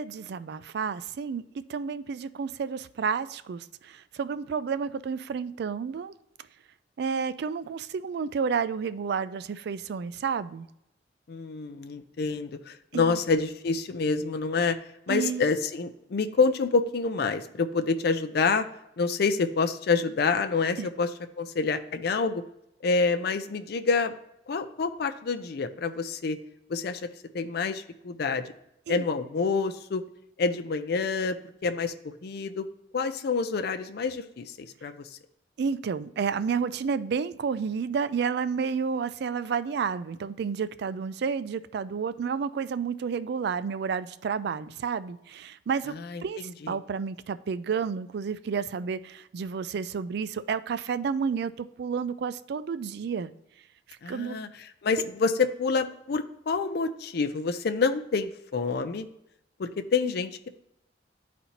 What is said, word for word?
Desabafar, assim, e também pedir conselhos práticos sobre um problema que eu estou enfrentando, eh, que eu não consigo manter o horário regular das refeições, sabe? Hum, entendo. E Nossa, é difícil mesmo, não é? Mas, e assim, me conte um pouquinho mais para eu poder te ajudar. Não sei se eu posso te ajudar, não é? Se eu posso te aconselhar em algo, eh, mas me diga qual qual parte do dia para você, você acha que você tem mais dificuldade? É no almoço? É de manhã, porque é mais corrido? Quais são os horários mais difíceis para você? Então, eh, a minha rotina é bem corrida e ela é meio assim, ela é variável. Então tem dia que tá de um jeito, dia que tá do outro, não é uma coisa muito regular meu horário de trabalho, sabe. Mas o Ah, principal entendi. para mim que tá pegando, inclusive queria saber de você sobre isso, é o café da manhã, eu tô pulando quase todo dia, ficando Ah, mas você pula por qual motivo? Você não tem fome? Porque tem gente que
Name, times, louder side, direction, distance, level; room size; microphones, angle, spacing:
voice 1, 0.0-6.1 7.0-10.7 12.9-13.2 15.1-15.4 20.8-20.9 28.9-29.0 35.6-45.9 46.2-53.3 54.1-54.4, right 6 dB, 60° right, 0.3 m, -31 dB
voice 2, 11.3-14.8 15.1-18.6 19.0-22.4 22.8-24.1 24.5-26.4 26.7-27.1 27.3-28.4 28.9-30.0 30.4-31.4 31.6-31.9 32.2-32.6 32.9-35.0 45.9-46.8 54.0-59.1 59.6-60.5, left 4 dB, 60° left, 0.4 m, -27 dB
11.0 x 4.2 x 2.8 m
head